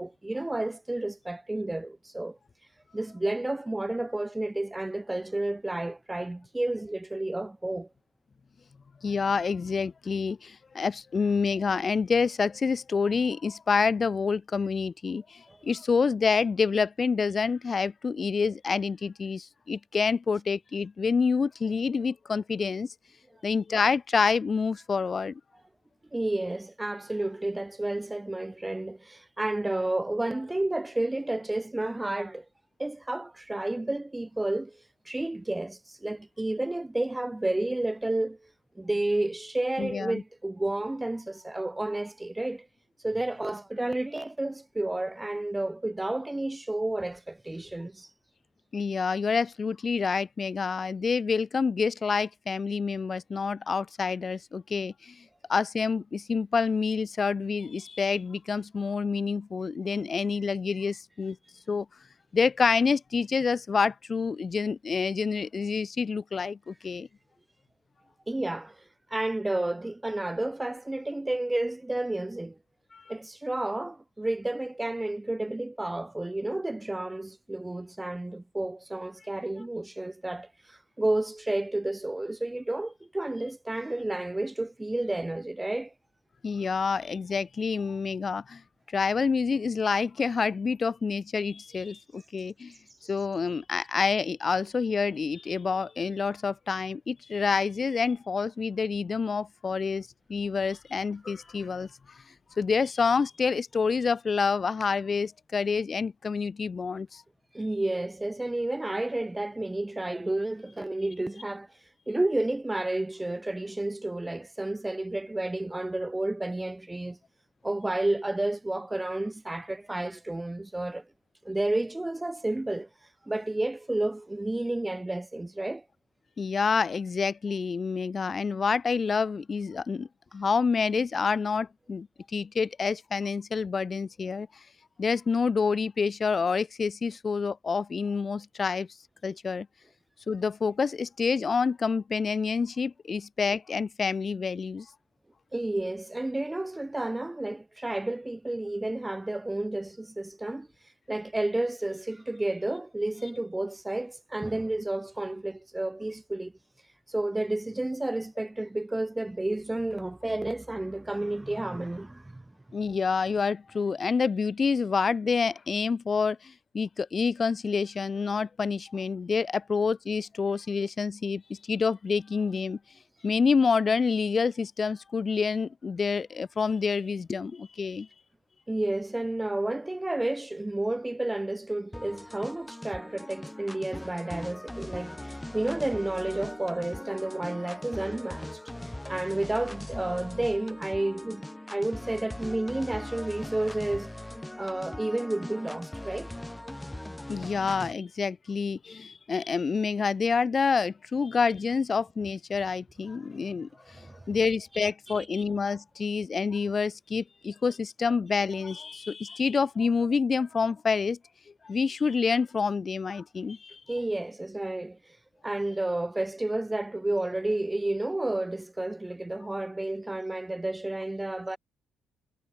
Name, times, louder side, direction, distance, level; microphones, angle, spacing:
voice 1, 0.0-2.4 2.9-7.9 15.5-15.6 26.1-32.4 32.8-38.4 38.8-42.7 43.0-48.1 68.3-72.5 73.1-85.9 107.5-117.2 117.6-121.0 121.4-125.8 145.5-156.5 157.1-162.4 178.7-194.1 194.6-196.3 203.8-204.3 204.7-205.4 213.9-215.2 215.4-221.6, right 2 dB, 15° right, 1.3 m, -31 dB
voice 2, 9.0-22.9 23.4-25.4 39.8-40.2 48.7-55.2 55.5-61.4 61.7-61.9 62.3-67.1 72.9-73.0 86.4-88.6 88.9-92.7 93.0-102.2 102.6-107.2 126.4-130.1 130.3-132.1 132.3-134.5 135.0-138.9 139.2-139.7 140.3-144.9 162.7-172.8 173.2-178.1 197.3-204.0 204.3-211.2 211.6-213.8, left 5 dB, 40° left, 5.5 m, -28 dB
sound 1, 181.9-197.9, left 1 dB, 10° left, 4.7 m, -40 dB
cardioid pair, 90°, 0 cm